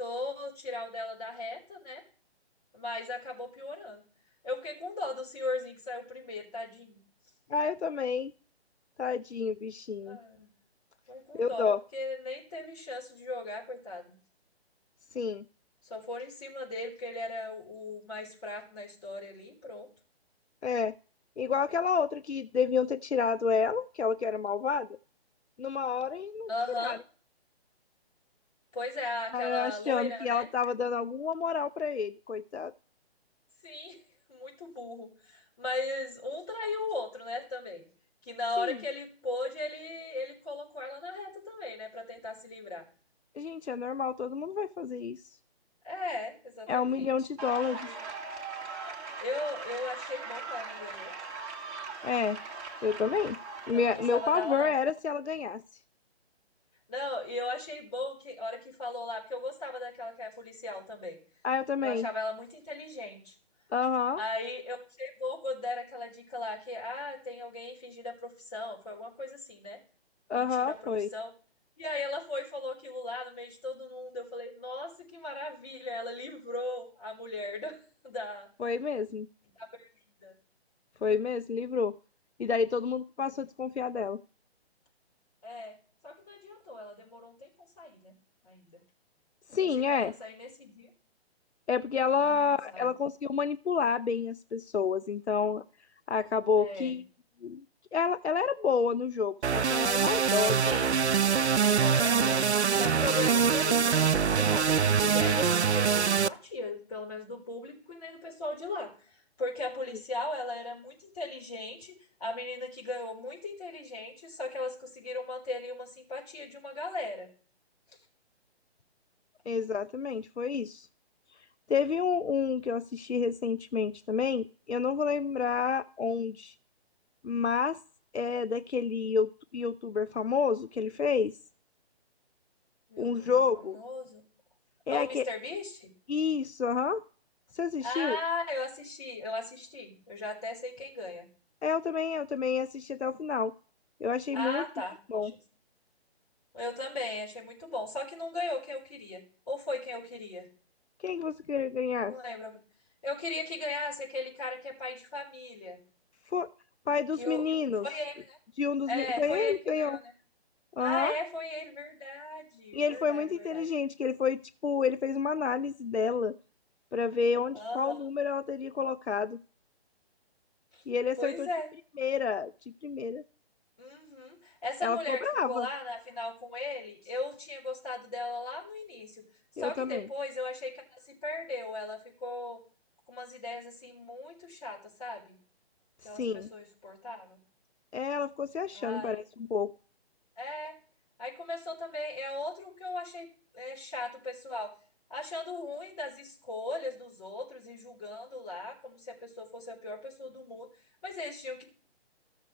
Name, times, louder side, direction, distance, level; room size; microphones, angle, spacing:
voice 1, 0.0-2.0 2.7-4.0 4.4-7.0 10.1-10.5 11.1-14.2 15.8-19.9 26.5-27.0 28.7-30.5 33.6-34.0 34.3-37.9 38.3-42.9 45.8-47.1 47.8-48.0 49.2-51.1 53.7-54.7 56.9-61.2 61.8-63.3 64.2-69.8 70.3-71.3 71.8-77.8 78.0-78.5 79.6-79.9 80.2-80.3 83.3-83.4 85.4-85.8 86.0-87.5 87.8-88.1 88.4-88.8 89.6-90.9 92.2-92.9 96.6-97.0 100.6-101.1 101.8-102.5 102.8-117.3 132.9-134.2 134.9-135.9 137.8-141.3 144.3-145.3 146.5-149.2 149.5-150.5 152.0-152.6 153.0-155.8 157.2-157.4 157.8-158.4 158.9-160.1 160.8-163.7 167.5-168.0 170.7-170.8 171.2-171.7 173.8-179.2 179.6-182.6 183.1-185.4 186.0-187.4 188.7-189.2 190.4-190.8 191.2-193.3 193.5-194.7 195.1-200.7 201.0-201.6, left 2 dB, 35° left, 3.9 m, -37 dB
voice 2, 7.5-8.3 9.0-10.2 11.3-11.8 15.1-15.4 20.6-20.9 21.4-24.9 25.6-26.5 26.8-27.0 29.3-32.7 38.6-38.8 43.4-45.2 46.7-47.9 52.0-52.4 52.8-53.4 53.7-55.6 61.4-62.1 63.7-64.2 70.3-71.1 78.6-79.3 81.0-82.0 82.4-84.2 89.5-90.1 91.7-95.6 96.1-97.0 97.4-97.6 97.9-100.7 119.5-120.9 121.7-126.5 127.2-127.8 128.1-131.3 133.0-133.8 134.9-135.3 136.1-137.0 137.5-138.2 141.6-143.5 144.0-144.6 145.1-145.3 151.0-152.1 156.3-156.5 156.9-157.9 158.6-160.0 160.8-161.2 162.7-166.4 166.9-169.4 170.9-171.5 172.0-172.5 172.8-173.2 174.8-175.7 179.6-180.1 186.1-186.5 187.9-189.2 189.5-189.7, left 6 dB, 85° left, 0.5 m, -29 dB
sound 1, 47.4-54.6, right 4 dB, 15° right, 1.9 m, -41 dB
sound 2, 99.4-106.3, right 6 dB, 90° right, 0.5 m, -24 dB
14.0 x 6.6 x 4.7 m
figure-of-eight pair, 145°, 32 cm